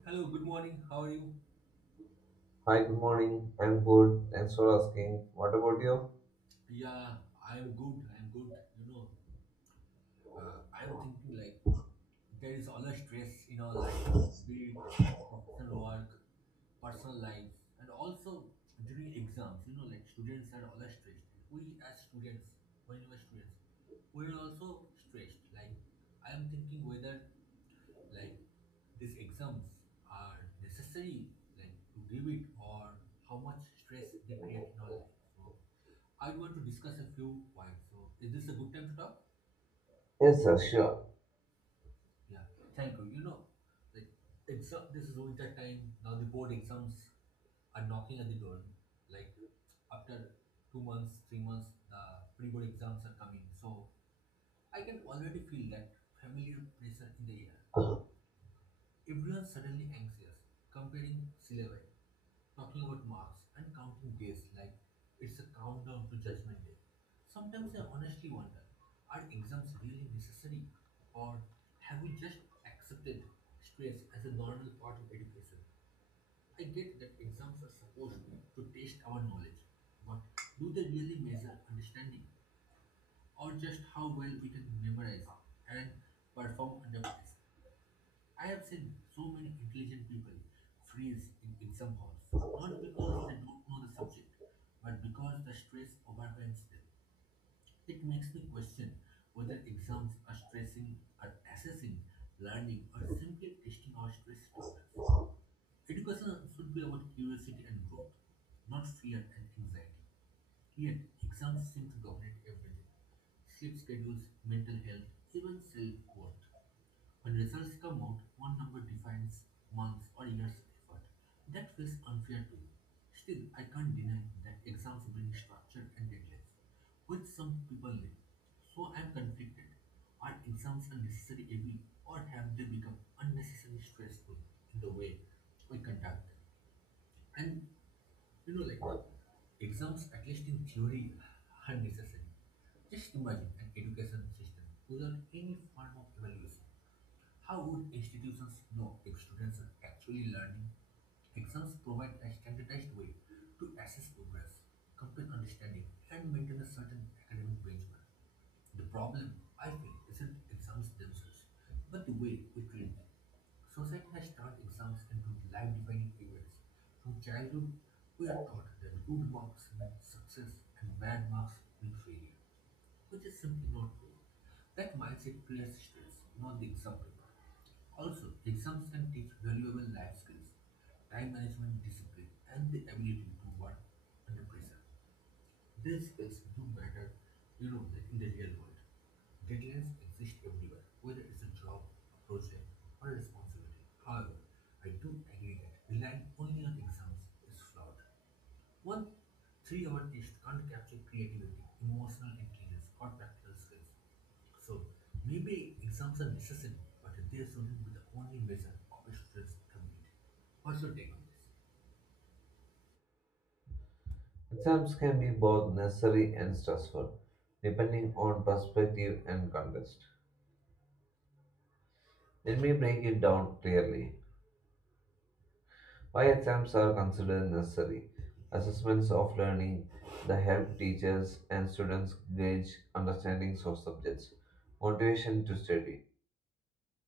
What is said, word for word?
Hello, good morning. How are you? Hi, good morning. I'm good. Thanks for asking. What about you? Yeah, I'm good. I'm good. You know, uh, I'm thinking like there is always stress in our life, be it professional work, personal life, and also during exams. You know, like students are always stressed. We as students, when we were students, we are also stressed. Like I am thinking whether like these exams are necessary, like to give it, or how much stress they create in our life. So I want to discuss a few points. So, is this a good time to talk? Yes, sir, sure. Yeah, thank you. You know, like exam, this is winter time. Now the board exams are knocking at the door. Like after two months, three months, the pre-board exams are coming. So I can already feel that familiar pressure in the air. Everyone's suddenly anxious, comparing syllabi, talking about marks, and counting days like it's a countdown to Judgment Day. Sometimes I honestly wonder, are exams really necessary? Or have we just accepted stress as a normal part of education? I get that exams are supposed to test our knowledge, but do they really measure understanding? Or just how well we can memorize and perform under pressure? I have seen so many intelligent people freeze in exam halls, not because they don't know the subject, but because the stress overwhelms them. It makes me question whether exams are stressing or assessing learning or simply testing our stress tolerance. Education should be about curiosity and growth, not fear and anxiety. Yet, exams seem to dominate everything: sleep schedules, mental health, even self worth. When results come out, one number defines months or years of effort. That feels unfair to me. Still, I can't deny that exams bring structure and deadlines, which some people need. So I'm conflicted. Are exams a necessary evil, or have they become unnecessarily stressful in the way we conduct them? And you know, like exams, at least in theory, are necessary. Just imagine an education system without any form of evaluation. How would institutions know if students are actually learning? Exams provide a standardized way to assess progress, compare understanding, and maintain a certain academic benchmark. The problem, I feel, isn't exams themselves, but the way we treat them. Society has turned exams into life-defining events. From childhood, we are taught that good marks mean success and bad marks mean failure, which is simply not true. That mindset creates stress, not the exam paper. Also, exams can teach valuable life skills, time management, discipline, and the ability to work under pressure. These skills do matter, you know, in the real world. Deadlines exist everywhere, whether it's a job, a project, or a responsibility. However, I do agree that relying only on exams is flawed. One three-hour test can't capture creativity, emotional intelligence, or practical skills. So maybe exams are necessary, but they shouldn't be the only measure of a student's ability. What's your take on this? Exams can be both necessary and stressful, depending on perspective and context. Let me break it down clearly. Why exams are considered necessary? Assessments of learning that help teachers and students gauge understandings of subjects, motivation to study,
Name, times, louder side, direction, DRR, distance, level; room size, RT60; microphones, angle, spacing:
voice 1, 0.0-1.3 6.7-9.1 10.4-11.6 12.3-14.0 14.5-14.8 15.3-16.2 16.8-17.5 17.8-18.5 18.8-22.5 22.9-23.5 24.1-24.8 25.1-25.7 26.2-27.3 27.7-28.4 28.9-29.7 30.0-31.3 31.6-35.0 35.3-35.5 35.8-39.1 42.3-43.4 43.9-44.1 44.5-47.1 47.7-48.7 49.1-49.3 49.9-50.3 50.7-53.9 54.7-55.9 56.2-57.6 59.1-60.4 60.7-61.9 62.6-64.7 65.2-66.8 67.3-70.7 71.1-71.4 71.8-73.3 73.6-75.6 76.5-79.6 80.0-80.2 80.6-82.3 82.7-82.8 83.4-85.3 85.6-87.3 88.4-92.3 92.5-96.8 97.9-104.8 105.8-108.1 108.6-110.0 110.7-113.0 113.5-116.5 117.2-122.7 123.1-126.4 126.7-128.1 128.6-150.7 151.3-212.9, right 6 dB, 65° right, 2 dB, 0.6 m, -45 dB
voice 2, 2.7-6.1 10.3-10.5 10.9-11.0 13.7-14.4 14.8-15.8 28.0-28.3 34.4-35.0 40.2-41.0 57.7-58.0 87.0-87.1 92.4-93.3 104.5-105.2 138.8-139.0 168.3-168.4 214.5-217.1 217.6-219.9 222.4-224.2 225.7-228.1 228.5-234.3 234.8-236.0, right 3 dB, 20° right, 3 dB, 0.4 m, -32 dB
2.8 x 2.6 x 2.9 m, 0.42 s
cardioid pair, 110°, 17 cm